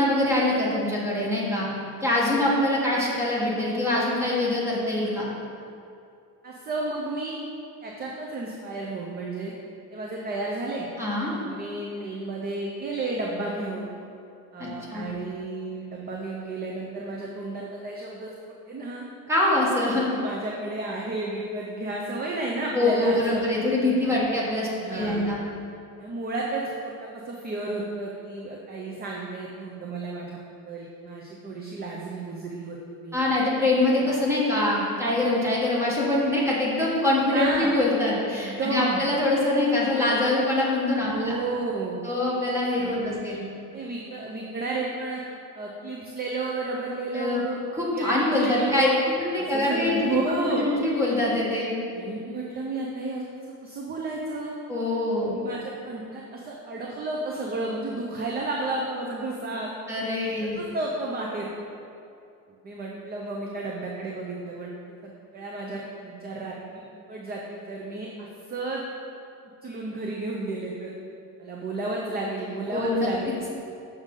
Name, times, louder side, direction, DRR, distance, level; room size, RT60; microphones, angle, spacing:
voice 1, 0.0-1.7 2.0-5.3 11.0-11.3 14.6-15.1 19.3-20.1 22.7-25.4 33.1-41.3 42.0-43.4 47.1-47.4 47.7-51.8 54.7-55.4 59.9-60.6 72.7-73.3, left 1 dB, 5° right, -5 dB, 1.2 m, -24 dB
voice 2, 6.4-7.3 7.8-9.5 9.9-10.9 11.3-13.9 14.5-19.0 20.1-23.4 24.0-24.3 24.8-25.2 26.0-30.3 30.7-33.2 34.0-34.1 37.3-37.7 38.3-39.0 41.1-42.0 42.7-43.2 43.7-45.2 45.5-47.6 47.9-49.0 49.5-50.6 51.9-54.5 55.4-60.0 60.4-61.5 62.6-64.7 65.0-66.8 67.1-68.8 69.6-70.9 71.4-73.3, right 2 dB, 25° right, -2 dB, 0.5 m, -32 dB
6.5 x 6.4 x 3.7 m, 2.5 s
cardioid pair, 170°, 36 cm